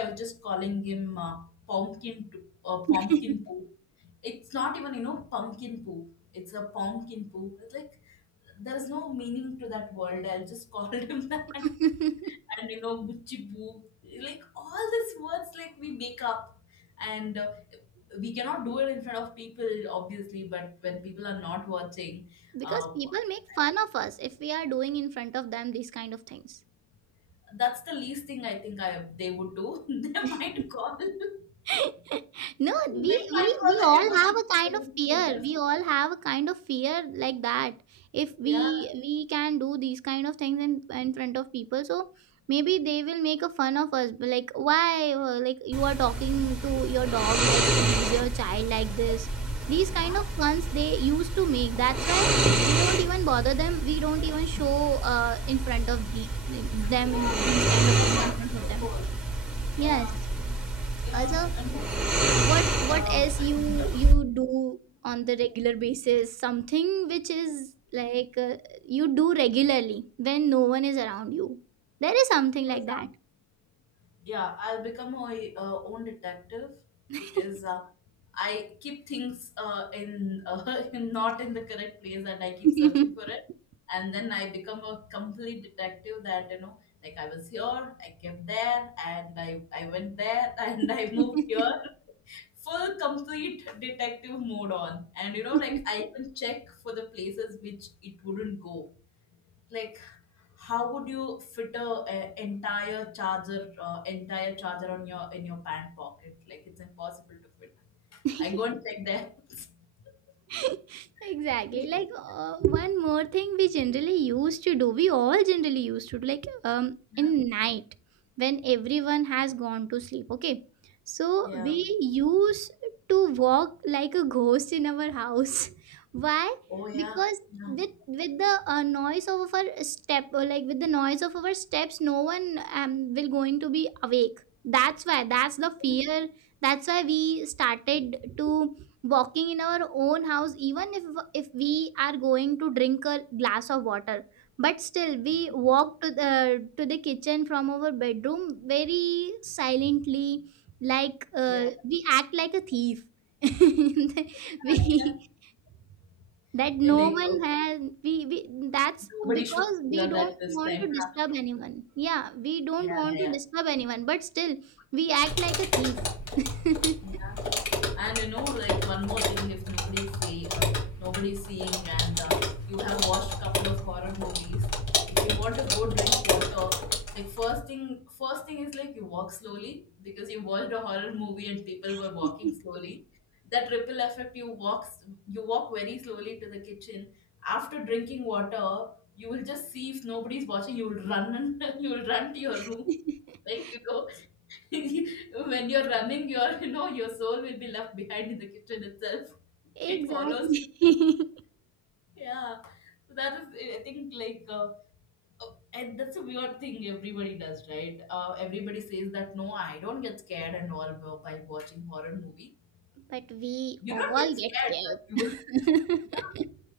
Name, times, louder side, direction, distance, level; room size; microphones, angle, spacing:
voice 1, 0.0-3.6 4.2-7.9 8.6-11.7 12.5-16.5 17.0-17.8 18.1-23.2 23.5-23.6 27.5-31.4 32.9-34.4 34.6-35.5 38.4-38.9 50.0-50.2 56.8-57.5 57.8-58.5 58.8-59.1 59.8-60.2 61.0-61.8 62.9-64.0 72.7-73.0 74.2-76.8 77.2-77.9 78.3-82.9 83.2-83.4 83.9-86.8 87.0-91.9 92.3-98.9 99.7-100.2 100.6-107.7 108.1-109.7 111.2-111.3 111.7-112.1 117.1-117.3 121.4-121.8 126.7-127.2 127.5-127.7 135.9-136.0 151.5-151.7 154.7-155.1 156.8-157.4 159.1-161.4 162.8-163.4 167.0-167.4 168.0-170.7 171.0-174.6 175.1-176.8 177.1-183.0 183.5-187.1 187.4-192.9 193.5-199.3 199.9-200.5 202.2-204.8 205.4-212.5 213.8-215.3 216.1-216.3, left 6 dB, 60° left, 1.0 m, -34 dB
voice 2, 2.9-3.2 11.8-12.3 22.5-26.6 30.2-30.3 31.7-37.7 38.1-42.0 42.5-49.3 49.7-52.3 52.6-58.9 59.8-60.1 61.1-61.5 62.4-64.8 65.0-67.7 67.9-71.6 72.0-73.1 77.1-77.4 82.6-83.1 91.2-91.4 95.5-95.8 108.2-108.5 110.5-117.8 118.4-120.6 121.1-126.6 126.9-127.4 127.7-134.3 134.6-136.3 136.6-138.7 139.0-144.2 144.6-150.4 150.8-153.0 153.4-155.1 156.5-159.0 159.2-164.6 164.9-166.0 166.4-167.0 182.4-182.5 192.9-193.0 193.3-193.7 199.8-201.3 213.1-216.4, right 12 dB, 60° right, 0.5 m, -27 dB
sound 1, 45.7-64.1, right 2 dB, ahead, 1.8 m, -27 dB
sound 2, 165.2-177.6, left 3 dB, 85° left, 2.6 m, -30 dB
8.9 x 3.1 x 3.6 m
cardioid pair, 90°, 30 cm